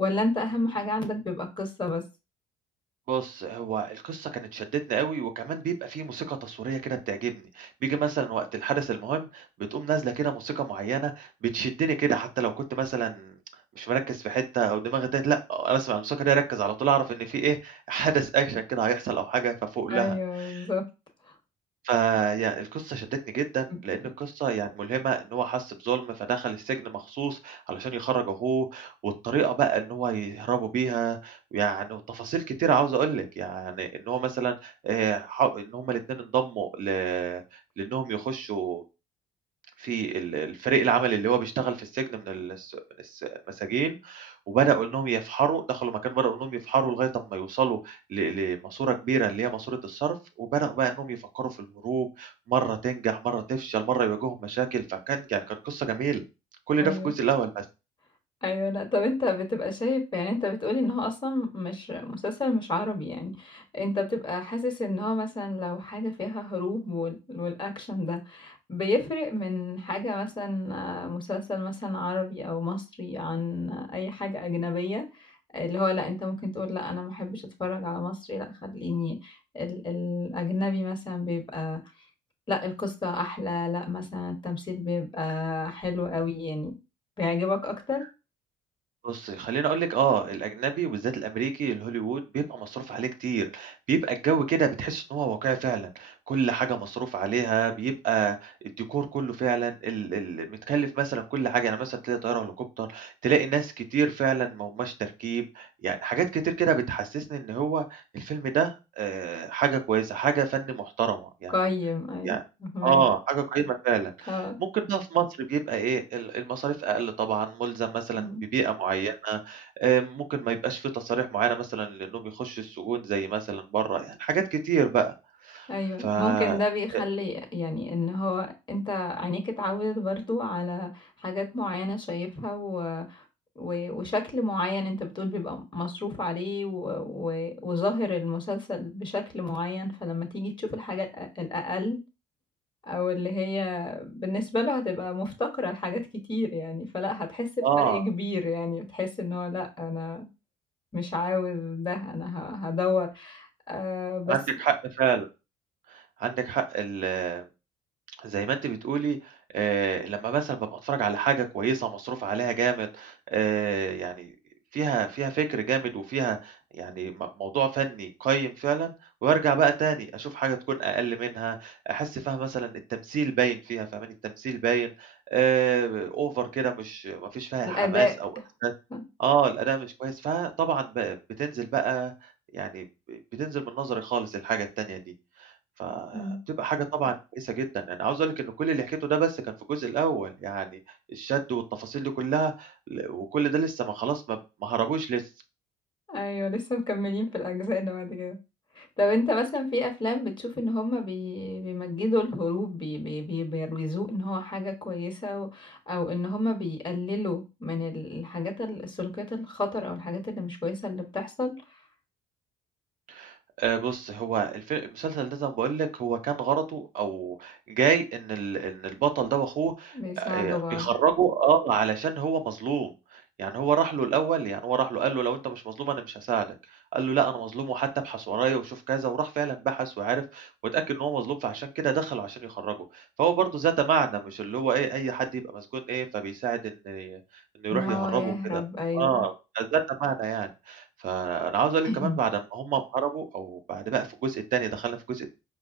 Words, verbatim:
والّا أنت أهم حاجة عندك بيبقى القصة بس؟ بُص، هو القصة كانت شدّتني أوي، وكمان بيبقى في موسيقى تصويرية كده بتعجبني، بييجي مثلًا وقت الحدث المهم بتقوم نازلة كده موسيقى معيّنة بتشدّني كده، حتى لو كنت مثلًا مش مركّز في حتّة أو دماغي تاهت، لأ أنا أسمع الموسيقى دي أركّز على طول أعرف إن في إيه، حدث أكشن كده هيحصل أو حاجة فافوق لها. أيوه بالضبط. فيعني القصة شدّتني جدًا، لإن القصة يعني ملهمة إن هو حَس بظُلم فدخل السجن مخصوص علشان يخرّج أخوه، والطريقة بقى إن هو يهربوا بيها، يعني وتفاصيل كتيرة عاوز أقول لِك، يعني إن هو مثلًا آآ ح إن هُم الاتنين انضموا ل لإنهم يخشوا في ال الفريق العمل اللي هو بيشتغل في السجن من الس من الس المساجين، وبدأوا إنهم يفحروا دخلوا مكان بدأوا إنهم يفحروا لغاية أمّا يوصلوا ل لماسورة كبيرة اللي هي ماسورة الصرف، وبدأوا بقى إنهم يفكّروا في الهروب، مرّة تنجح، مرّة تفشل، مرّة يواجههم مشاكل، فكان يعني كان قصة جميلة. كل ده في أيوه. الجزء الأول بس. أيوه، لأ، طَب أنت بتبقى شايف يعني أنت بتقول لي إن هو أصلًا مش مسلسل مش عربي يعني، أنت بتبقى حاسس إن هو مثلًا لو حاجة فيها هروب وال والأكشن ده، بيفرق من حاجة مثلًا مسلسل مثلًا عربي أو مصري عن أي حاجة أجنبية؟ اللي هو لأ، أنت ممكن تقول لأ، أنا ما باحبش أتفرّج على مصري، لأ خلّيني ال الأجنبي مثلًا بيبقى لأ، القصة أحلى، لأ مثلًا التمثيل بيبقى حلو أوي يعني، بيعجبك أكتر؟ بُصّي، خلّيني أقول لِك آه، الأجنبي وبالذات الأمريكي الهوليوود بيبقى مصروف عليه كتير، بيبقى الجو كده بتحسّي إن هو واقعي فعلًا، كل حاجة مصروف عليها، بيبقى الديكور كلّه فعلًا ال ال متكلّف مثلًا كل حاجة، يعني مثلًا تلاقي طيارة هليكوبتر، تلاقي ناس كتير فعلًا ما هماش تركيب، يعني حاجات كتير كده بتحسّسني إن هو الفيلم ده آآ، حاجة كويسة، حاجة فَن محترمة، يعني قيّم أيوه، يعني فاهماك، آه، حاجة قيمة فعلًا. آه، ممكن بقى في مصر بيبقى إيه، ال المصاريف أقل طبعًا، مُلزم مثلًا إمم، ببيئة معيّنة، آآ ممكن ما يبقاش في تصاريح معيّنة مثلًا لإنّهم يخشّوا السجون زي مثلًا برّه، يعني حاجات كتير بقى. ف أيوه، ممكن ده أ بيخلّي يعني إن هو أنت عينيك اتعوّدت برضه على حاجات معيّنة شايفها و و وشكل معيّن أنت بتقول بيبقى مصروف عليه و و وظاهر المسلسل بشكل معيّن، فلمّا تيجي تشوف الحاجة الأ الأقل أو اللي هي بالنسبة له هتبقى مفتقرة لحاجات كتير يعني، فلأ هتحس بفرق آه. كبير يعني، بتحس إن هو لأ أنا مش عاوز ده، أنا ه هادوّر آآ بس عندِك حق فعلًا، عندِك حق ال زي ما أنتِ بتقولي آآ، لمّا مثلًا بابقى أتفرّج على حاجة كويسة مصروف عليها جامد آآ، يعني فيها فيها فكر جامد وفيها يعني م موضوع فني قيّم فعلًا، وارجع بقى تاني أشوف حاجة تكون أقل منها، أحس فيها مثلًا التمثيل باين فيها فاهماني، التمثيل باين آآ، over كده مش ما فيش فيها الأداء حماس أو إحساس آه، الأداء مش كويس، فطبعًا ب بتنزل بقى يعني ب بتنزل من نظري خالص الحاجة التانية دي. إمم، فبتبقى حاجة طبعًا كويسة جدًا، أنا عاوز أقول لِك إن كل اللي حكيته ده بس كان في الجزء الأول، يعني الشد والتفاصيل دي كلّها ل وكل ده لسه ما خلاص ما ما هربوش لسه. أيوه لسه مكمّلين في الأجزاء اللي بعد كده. طَب أنت مثلًا في أفلام بتشوف إن هُم بي بيمجّدوا الهروب بي بي بي بيروجوه إن هو حاجة كويسة و أو إن هُم بيقللوا من الحاجات ال السلوكيات الخطر أو الحاجات اللي مش كويسة اللي بتحصل؟ آآ بُص، هو الف المسلسل ده زي ما باقول لِك هو كان غرضه أو جاي إن ال إن البطل ده وأخوه آآ بيساعدوا بعض. بيخرّجوا آه، علشان هو مظلوم، يعني هو راح له الأول يعني هو راح له قال له: "لو أنت مش مظلوم أنا مش هاساعدك." قال له: "لأ، أنا مظلوم وحتى ابحث ورايا وشوف كذا." وراح فعلًا بحث وعرف واتأكد إن هو مظلوم، فعشان كده دخلوا عشان يخرّجوا. فهو برضه ذات معنى، مش اللي هو إيه، أي حد يبقى مسجون إيه، فبيساعد إن إنه إن يروح هو يهرّبه وكده. يهرب أيوه. آه، ذات معنى يعني. فأنا عاوز أقول لِك كمان بعد أمّا هُم هربوا أو بعد بقى في الجزء التاني دخلنا في الجزء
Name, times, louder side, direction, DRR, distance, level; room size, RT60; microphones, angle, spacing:
voice 1, 0.0-2.0 19.9-20.8 23.7-23.8 56.8-57.2 58.4-81.8 82.5-86.8 87.2-88.0 111.5-113.0 114.3-114.6 118.1-118.4 125.7-133.2 133.6-142.0 142.9-146.0 146.3-150.3 150.9-154.4 177.6-178.1 178.9-179.0 186.1-186.4 196.1-198.4 198.8-211.5 219.9-220.9 237.7-239.3 241.8-242.2, left 2 dB, 30° left, 5 dB, 1.0 m, -30 dB
voice 2, 3.1-13.3 13.8-20.7 21.8-37.4 37.8-38.8 39.8-56.2 56.7-57.6 89.0-98.5 98.9-111.6 112.2-112.4 112.8-118.3 118.5-125.1 125.4-125.7 126.0-126.6 126.9-127.0 147.6-148.0 154.3-155.3 155.9-157.4 158.2-164.3 164.7-168.9 169.2-178.3 178.6-178.7 179.2-182.1 182.5-185.0 185.4-185.5 185.8-186.2 186.6-190.8 191.1-195.2 213.1-226.5 226.9-237.2 237.6-238.6 238.9-245.3, right 7 dB, 60° right, 6 dB, 0.6 m, -28 dB
4.7 x 2.0 x 2.5 m, 0.27 s
supercardioid pair, 70°, 15 cm